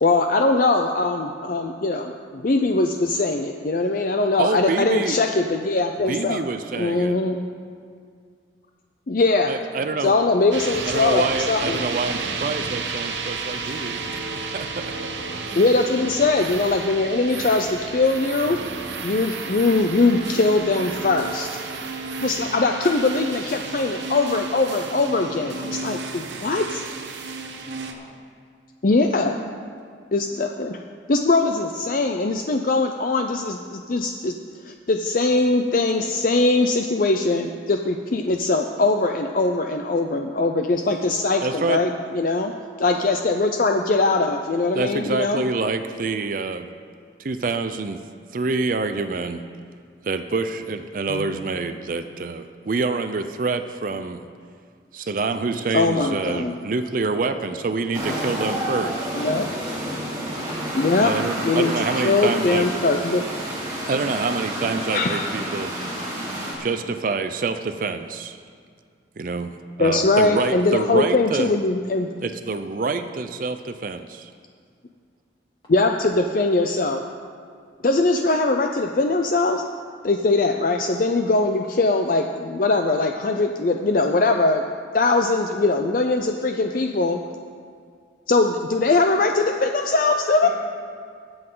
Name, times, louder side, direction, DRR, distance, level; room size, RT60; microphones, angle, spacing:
voice 1, 0.0-6.4 6.7-7.4 9.1-9.5 10.0-11.8 15.6-18.6 19.0-21.5 22.2-26.8 28.8-29.4 30.1-30.8 31.1-34.3 34.6-42.5 42.8-45.4 51.1-51.4 55.7-56.5 59.1-59.5 60.7-61.1 61.4-63.2 64.9-65.4 69.8-72.3 75.7-77.0 77.8-79.6 80.0-84.6 84.9-87.2 88.3-90.5, left 3 dB, 45° left, 4 dB, 0.5 m, -21 dB
voice 2, 4.4-5.2 6.1-7.2 9.5-10.1 10.9-14.9 41.4-41.8 44.7-46.7 47.2-48.0 48.3-49.4 50.1-54.2 54.9-59.1 61.0-62.7 63.9-65.7 66.6-68.4 69.2-71.5 72.2-74.3, right 3 dB, 45° right, 9 dB, 0.5 m, -26 dB
sound 1, 10.5-27.9, right 4 dB, 75° right, 1.0 m, -32 dB
voice 3, 25.2-25.9 27.7-28.2 39.5-40.7 41.1-41.2 42.7-42.8 46.2-46.3 57.2-57.6 58.0-58.4 60.5-61.2 90.4-90.5, left 1 dB, 25° left, -6 dB, 2.9 m, -44 dB
sound 2, 57.9-66.5, right 1 dB, 20° right, 2.3 m, -30 dB
20.0 x 7.9 x 3.8 m, 2.2 s
head